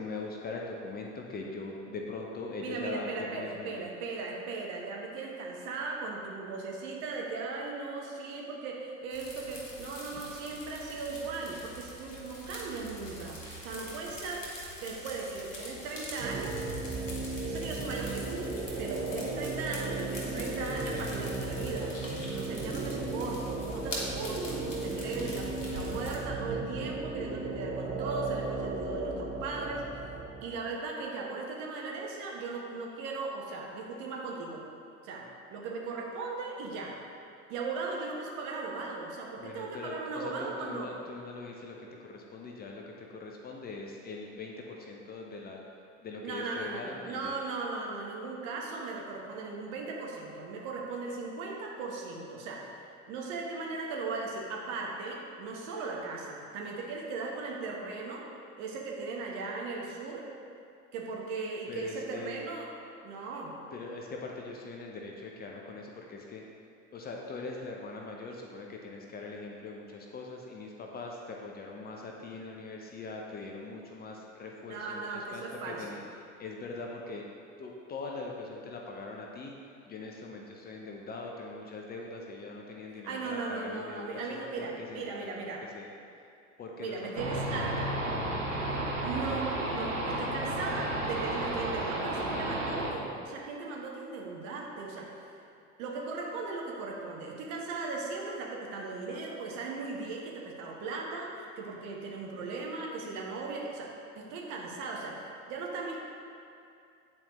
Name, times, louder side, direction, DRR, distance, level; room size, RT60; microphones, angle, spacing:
voice 1, 0.0-3.8 39.4-45.6 46.0-47.3 61.7-62.4 63.7-66.4 66.9-76.0 76.4-77.2 77.6-79.5 79.9-85.3 85.7-85.9 86.6-87.2 87.5-88.5, left 3 dB, 25° left, 0 dB, 0.6 m, -42 dB
voice 2, 2.6-16.6 17.4-22.0 22.2-29.9 30.4-34.6 35.0-37.0 37.5-40.9 46.2-52.8 53.1-58.3 58.6-60.2 60.9-62.7 63.0-63.5 74.6-76.0 83.0-85.7 86.8-87.9 89.0-95.3 95.8-106.0, right 3 dB, 50° right, -2 dB, 1.1 m, -38 dB
sound 1, 9.1-26.2, equal, 85° left, 1.1 m, -44 dB
sound 2, 16.2-30.6, right 2 dB, 20° right, 0.6 m, -36 dB
sound 3, 87.2-92.9, right 1 dB, 85° right, 0.9 m, -32 dB
8.8 x 4.3 x 3.0 m, 2.6 s
figure-of-eight pair, 70°, 38 cm